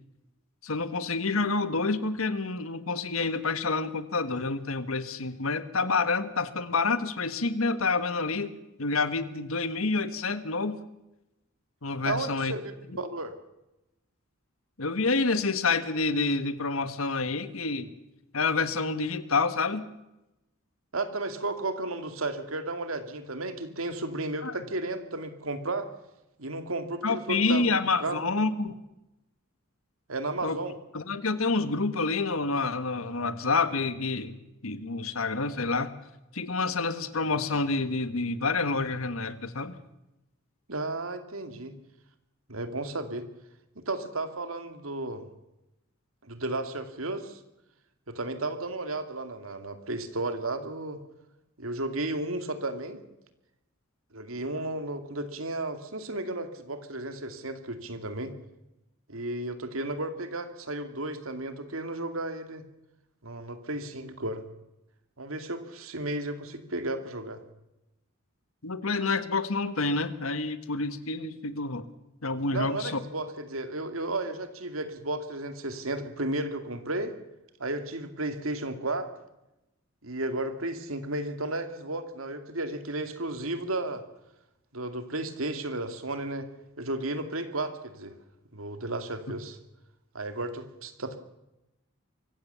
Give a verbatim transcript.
Só não consegui jogar o dois porque não, não consegui ainda para instalar no computador. Eu não tenho o Play cinco, mas tá barato, tá ficando barato os Play cinco, né? Eu tava vendo ali, eu já vi de dois mil e oitocentos novo, uma versão Aonde aí. Você viu de valor? Eu vi aí nesse site de, de, de promoção aí que é a versão digital, sabe? Ah, tá, mas qual, qual que é o nome do site? Eu quero dar uma olhadinha também, que tem um sobrinho meu que tá querendo também comprar e não comprou porque ele falou que Shopee, tá muito caro. Amazon. É na Amazon. Eu sei que eu tenho uns grupos ali no, no, no- no WhatsApp e, e no Instagram, sei lá. Ficam lançando essas promoções de, de, de várias lojas genéricas, sabe? Ah, entendi. É bom saber. Então, você tava falando do, do The Last of Us. Eu também tava dando uma olhada lá na, na, na Play Store lá do. Eu joguei um só também. Joguei um no, no- quando eu tinha, se não se não me engano, no Xbox trezentos e sessenta que eu tinha também. E eu tô querendo agora pegar, saiu dois também, eu tô querendo jogar ele no, no Play cinco agora. Vamos ver se eu, esse mês eu consigo pegar pra jogar. No Play, no Xbox não tem, né? Aí por isso que eles ficam. Tem alguns Não, não jogos é no só. Xbox, quer dizer, eu, eu, olha, eu já tive Xbox trezentos e sessenta, o primeiro que eu comprei, aí eu tive PlayStation quatro e agora o Play cinco, mas então não é Xbox, não. Eu que viajei que ele é exclusivo da, do, do PlayStation, né, da Sony, né? Eu joguei no Play quatro, quer dizer, o The Last of Us. Aí agora tô, tá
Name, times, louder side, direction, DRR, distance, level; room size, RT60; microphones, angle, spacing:
voice 1, 0.6-8.5 8.8-10.8 11.8-12.5 14.8-17.9 18.3-19.8 24.4-24.5 27.0-28.7 30.4-30.6 30.9-34.4 34.6-35.9 36.3-39.7 68.6-71.8 72.2-73.0, left 3 dB, 85° left, 12 dB, 1.5 m, -28 dB
voice 2, 12.1-13.3 20.9-25.9 26.4-28.2 30.1-30.7 40.7-41.7 42.5-43.3 43.8-45.2 46.2-47.4 48.1-51.0 51.6-53.0 54.1-58.3 59.1-62.6 63.2-64.4 65.2-67.4 72.5-77.1 77.6-79.1 80.0-84.0 84.7-86.5 86.8-88.2 88.5-89.6 90.1-91.2, right 2 dB, 80° right, 8 dB, 2.5 m, -33 dB
24.0 x 16.0 x 7.0 m, 0.93 s
head